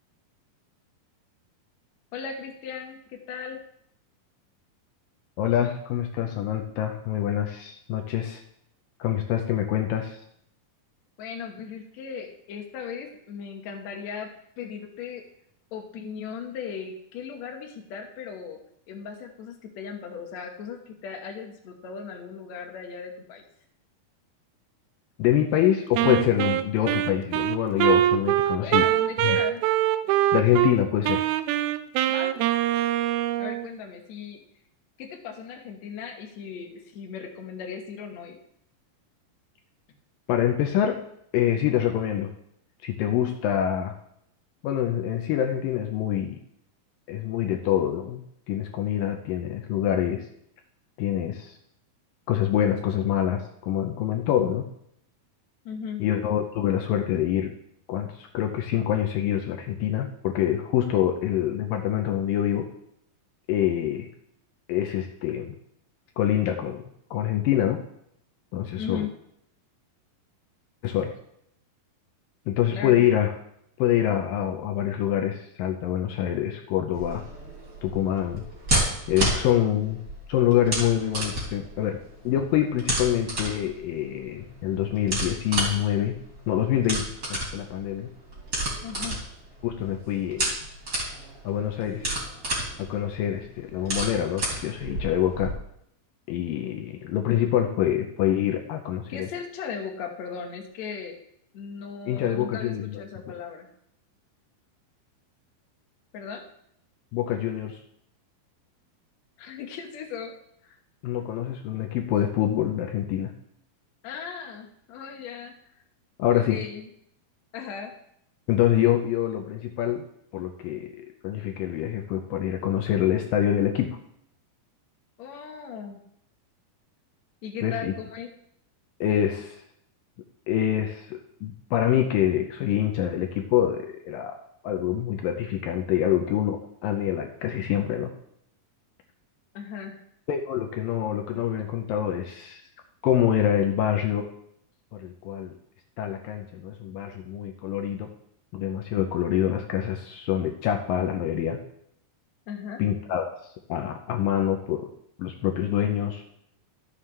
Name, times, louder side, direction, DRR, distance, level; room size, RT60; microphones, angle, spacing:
voice 1, 2.1-3.7 11.2-14.3 14.6-15.2 15.7-18.6 18.9-23.4 28.6-29.6 32.1-32.3 33.4-34.4 35.0-38.4 55.7-56.0 68.8-69.1 72.7-73.1 88.8-89.2 99.1-101.2 101.5-103.7 106.1-106.4 109.4-110.3 110.6-110.8 114.0-115.5 116.3-116.9 117.5-118.0 125.2-126.0 127.4-128.3 139.5-140.0 152.5-152.8, left 6 dB, 60° left, 3 dB, 2.1 m, -37 dB
voice 2, 5.4-8.4 9.0-10.2 25.2-28.9 29.2-29.4 30.3-31.2 40.3-41.0 41.3-42.3 42.8-43.9 44.6-46.4 47.1-50.2 51.0-51.5 52.3-54.7 56.0-57.5 57.9-62.7 63.5-64.1 64.7-65.6 66.2-66.8 67.1-67.8 68.5-69.1 70.8-71.1 72.5-73.3 73.8-77.2 77.8-78.4 79.1-80.0 80.3-86.2 86.5-87.0 87.3-88.1 89.6-90.5 91.4-92.1 92.8-95.5 96.3-99.3 102.1-103.0 107.1-107.8 111.0-113.3 116.2-116.6 118.5-120.0 120.3-121.0 121.2-124.0 127.6-127.9 129.0-129.6 130.5-134.3 134.6-138.1 140.3-142.6 143.0-144.3 144.9-145.5 146.0-148.1 148.5-151.6 152.8-154.9 155.2-156.2, left 11 dB, 80° left, 3 dB, 2.3 m, -25 dB
Wind instrument woodwind instrument, 26.0-30.7 31.1-33.7, right 12 dB, 90° right, 2.4 m, -23 dB
sound 1, 76.9-95.5, right 1 dB, 25° right, 3.3 m, -32 dB
13.5 x 7.3 x 3.3 m, 0.72 s
omnidirectional pair, 4.2 m